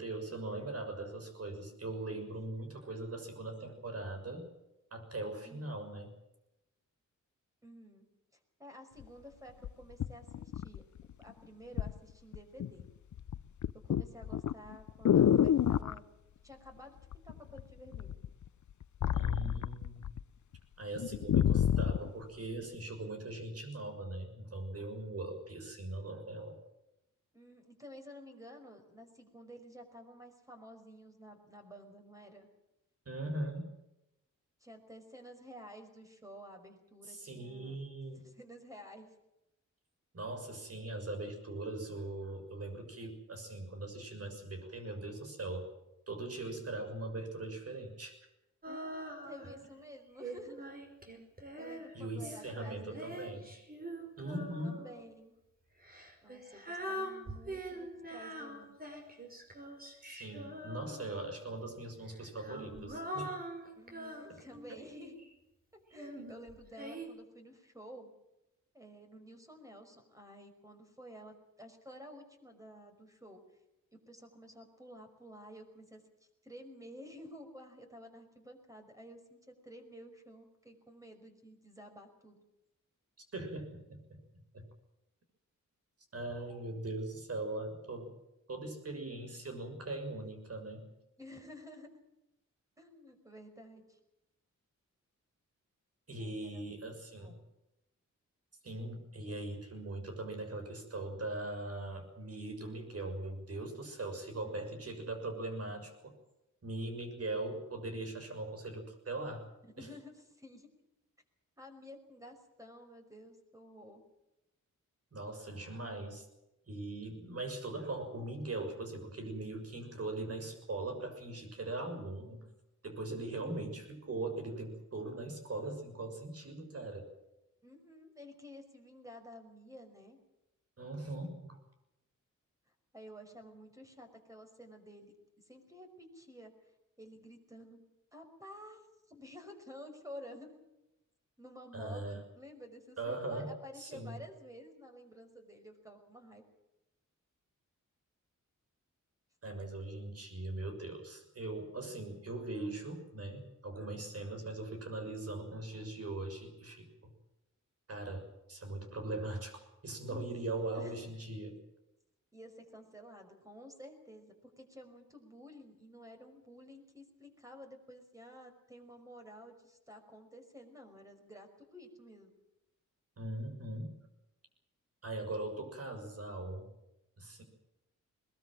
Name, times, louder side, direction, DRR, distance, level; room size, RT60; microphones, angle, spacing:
voice 1, 0.0-4.5 4.9-6.1 19.1-20.1 20.8-26.6 33.0-33.7 37.1-38.2 40.1-45.7 46.1-48.2 51.9-53.5 54.2-54.8 60.0-63.3 64.3-64.4 83.3-84.2 84.5-84.6 86.1-88.1 88.5-90.9 96.1-97.4 98.6-106.1 106.6-109.4 109.8-109.9 115.1-116.3 116.7-122.5 122.8-127.1 130.8-131.6 141.7-142.2 143.0-143.5 143.8-144.1 149.4-156.9 157.9-161.6 173.2-173.9 175.0-176.7 177.2-177.4, right 2 dB, 50° right, 6 dB, 6.6 m, -40 dB
voice 2, 5.4-5.8 7.6-8.1 8.6-10.8 11.2-12.9 13.8-16.0 16.4-18.1 27.3-32.5 34.6-37.8 38.2-39.1 48.7-50.7 51.6-53.4 54.6-55.4 56.2-58.7 63.8-65.1 65.7-68.1 68.7-73.4 73.9-76.0 76.4-82.4 91.2-91.9 92.8-94.0 96.1-96.9 97.2-97.4 104.4-104.9 109.6-110.7 111.6-114.0 123.4-123.6 127.6-130.2 132.9-135.1 135.4-136.5 137.0-137.8 138.1-140.6 141.4-146.5 160.0-160.3 160.6-161.0 162.3-172.3, equal, 10° right, 5 dB, 5.4 m, -52 dB
sound 1, 9.0-9.1 9.6-11.1 11.8-12.0 12.3-12.8 13.1-16.0 17.1-17.6 17.9-20.2 20.5-20.6 21.0-22.1 22.7-22.8, left 9 dB, 70° left, 0.7 m, -29 dB
Female singing, 48.6-49.7 50.2-55.0 55.8-61.4 62.1-65.3 65.9-67.1, right 1 dB, 30° right, 5.6 m, -44 dB
22.0 x 21.0 x 7.6 m, 0.90 s
wide cardioid pair, 115°, 31 cm